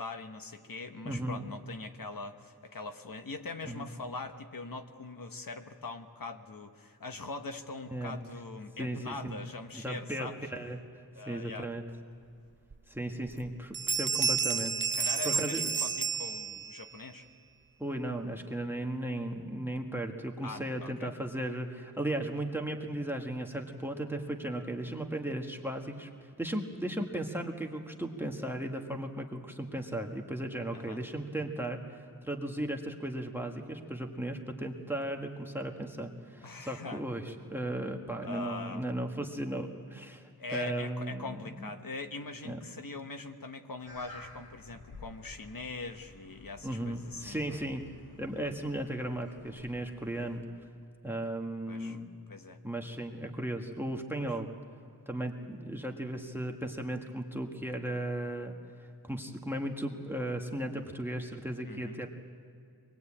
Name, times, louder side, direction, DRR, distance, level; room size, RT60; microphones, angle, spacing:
voice 1, 0.0-10.4 11.1-11.7 14.9-17.3 20.4-21.1 30.7-31.0 36.4-37.0 38.2-38.9 40.4-47.7 48.4-48.5 51.7-52.0 52.3-52.6 54.3-54.4 61.7-62.0, left 3 dB, 65° left, 6 dB, 1.3 m, -42 dB
voice 2, 1.0-1.4 3.6-3.9 7.9-8.1 8.8-9.4 9.7-10.8 11.2-11.8 12.9-14.7 15.0-15.7 17.8-26.1 26.4-41.7 42.4-42.6 46.6-47.8 48.2-50.4 51.0-52.1 52.6-54.5 55.1-58.5 58.8-62.1, right 1 dB, 5° right, 3 dB, 1.5 m, -36 dB
sound 1, 12.7-12.8 13.2-13.5 13.7-16.9, right 6 dB, 35° right, 0.5 m, -31 dB
sound 2, 43.9-50.4, left 2 dB, 85° left, 3.6 m, -52 dB
23.5 x 20.0 x 8.6 m, 2.5 s
wide cardioid pair, 95°, 37 cm